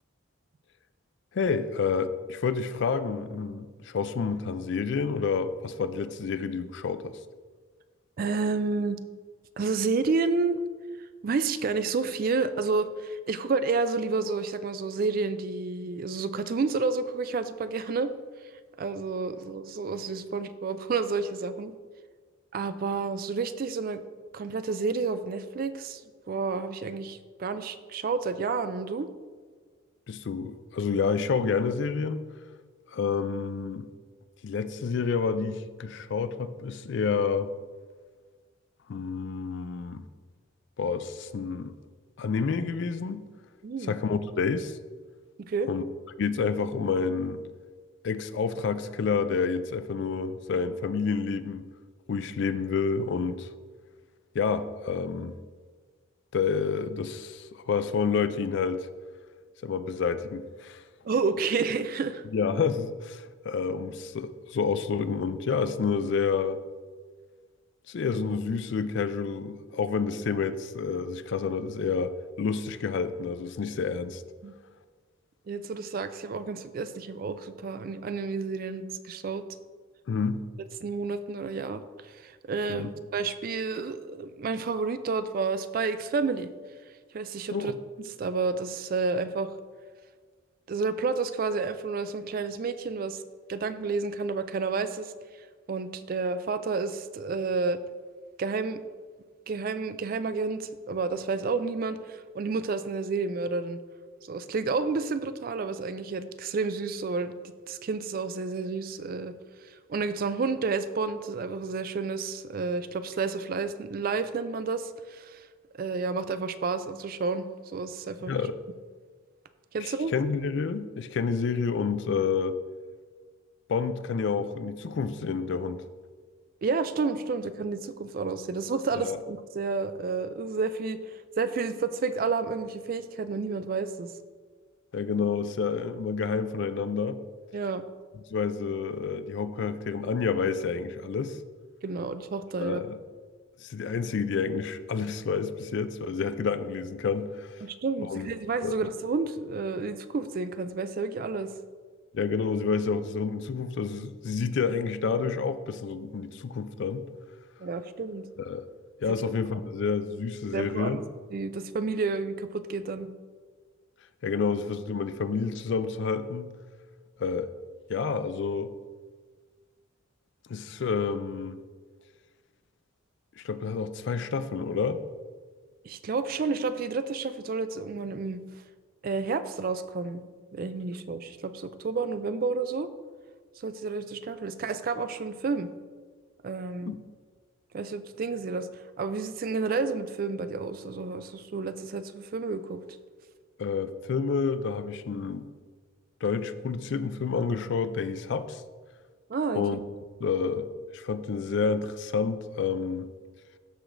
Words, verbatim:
Hey, äh, ich wollte dich fragen, m, schaust du momentan Serien oder was war die letzte Serie, die du geschaut hast? Ähm, also Serien weiß ich gar nicht so viel. Also ich gucke halt eher so lieber so, ich sag mal so Serien, die, also so Cartoons oder so gucke ich halt super gerne. Also so, sowas wie SpongeBob oder solche Sachen. Aber so richtig so eine komplette Serie auf Netflix, boah, habe ich eigentlich gar nicht geschaut seit Jahren. Und du? Bist du, also ja, ich schaue gerne Serien. Ähm, Die letzte Serie aber, die ich geschaut habe, ist eher, hm, boah, es ist ein Anime gewesen, Hm. Sakamoto Days. Okay. Und da geht es einfach um einen Ex-Auftragskiller, der jetzt einfach nur sein Familienleben ruhig leben will und ja, ähm, Da- Das, aber es wollen Leute ihn halt, ich sag mal, beseitigen. Oh, okay. Ja, äh, um es so auszudrücken. Und ja, es ist eine sehr, es ist eher so eine süße, casual, auch wenn das Thema jetzt äh, sich krass anhört, ist eher lustig gehalten. Also ist nicht sehr ernst. Jetzt, wo du das sagst, ich habe auch ganz vergessen, ich habe auch super An- Anime-Serien geschaut. Mhm. Letzten Monaten oder Jahr. Äh, zum Mhm. Beispiel, mein Favorit dort war Spy X Family. Ich weiß nicht, ob du das Oh. kennst, aber das ist äh, einfach, also der Plot ist quasi einfach nur so ein kleines Mädchen, was Gedanken lesen kann, aber keiner weiß es. Und der Vater ist äh, Geheim, Geheim, Geheimagent, aber das weiß auch niemand. Und die Mutter ist eine Serienmörderin. So, es klingt auch ein bisschen brutal, aber ist eigentlich extrem süß, so, weil die, das Kind ist auch sehr, sehr süß. Äh, und dann gibt es noch einen Hund, der heißt Bond, das ist einfach ein sehr schönes, äh, ich glaube, Slice of Life, Life nennt man das. Äh, ja, macht einfach Spaß anzuschauen. So, es ist einfach nur. Ja, Kennst du ich das? kenne die Serie, ich kenne die Serie und äh, Bond kann ja auch in die Zukunft sehen, der Hund. Ja, stimmt, stimmt. Wir können die Zukunft auch aussehen. Das wird alles Ja, sehr, äh, sehr viel, sehr viel verzwickt. Alle haben irgendwelche Fähigkeiten und niemand weiß es. ja genau, ist ja immer geheim voneinander. Ja, Beziehungsweise äh, die Hauptcharakterin Anja weiß ja eigentlich alles. genau, die Tochter, ja. Äh, Sie ist die Einzige, die eigentlich alles weiß bis jetzt, weil sie halt Gedanken lesen kann. Das stimmt. Sie, Und sie weiß sogar, dass der Hund äh, in die Zukunft sehen kann. Sie weiß ja wirklich alles. ja, genau, sie weiß ja auch so in Zukunft, also sie sieht ja eigentlich dadurch auch ein bisschen so in die Zukunft dann. Ja, stimmt. Äh, ja, Sie ist auf jeden Fall eine sehr süße sehr vor Serie. Angst, die- dass die Familie irgendwie kaputt geht dann. Ja, genau, sie versucht immer die Familie zusammenzuhalten. Äh, ja, also es ist, ähm, ich glaube, das hat auch zwei Staffeln, oder? Ich glaube schon. Ich glaube, die dritte Staffel soll jetzt irgendwann im äh, Herbst rauskommen, wenn ich mich nicht täusche. Ich glaube, so Oktober, November oder so soll die dritte Staffel. Es, ga- es gab auch schon einen Film. Ähm, ich weiß nicht, ob du Dinge siehst das. Aber wie sieht es denn generell so mit Filmen bei dir aus? Also, was hast du letzte Zeit so für Filme geguckt? Äh, Filme, da habe ich einen deutsch produzierten Film angeschaut, der hieß Hubs. Ah, okay. Und äh, ich fand den sehr interessant. Ähm,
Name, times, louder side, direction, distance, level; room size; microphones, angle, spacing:
voice 1, 1.3-7.1 30.1-32.2 32.9-33.9 34.4-37.5 38.9-40.1 40.8-41.7 42.2-43.2 43.9-44.8 45.7-45.8 46.2-47.4 48.0-51.7 52.1-53.5 54.3-55.4 56.3-58.9 59.6-60.8 62.3-66.6 67.9-74.2 80.1-80.4 82.7-82.9 87.5-87.8 118.3-118.5 119.8-122.6 123.7-125.8 129.0-129.2 134.9-137.2 138.3-141.4 142.6-143.0 143.6-147.6 148.0-148.3 148.6-148.8 152.1-157.1 158.4-158.7 159.0-161.0 164.2-166.5 167.2-167.5 167.9-168.7 170.5-171.6 173.4-175.0 186.8-187.0 193.6-195.4 196.2-198.6 199.5-199.9 200.2-200.7 200.9-203.1, left 5 dB, 55° left, 0.3 m, -29 dB
voice 2, 8.2-9.0 9.6-10.6 11.2-18.1 18.8-21.7 22.5-24.0 24.3-26.0 26.3-29.1 43.6-43.9 45.5-45.7 61.0-62.2 74.4-74.5 75.5-79.4 80.8-86.5 87.1-87.7 88.2-89.6 90.7-93.2 93.5-95.1 95.7-97.8 98.4-98.8 99.5-103.8 104.2-107.3 107.7-109.3 109.6-115.5 115.7-117.5 117.7-118.3 119.7-120.1 126.6-134.1 137.5-137.8 141.8-142.8 147.6-151.5 157.6-158.3 160.5-161.0 161.3-163.1 175.8-178.4 179.0-180.2 180.5-182.9 183.6-185.7 186.4-186.9 187.7-192.8 199.3-199.6, right 4 dB, 45° right, 0.3 m, -30 dB
13.0 x 5.0 x 2.6 m
head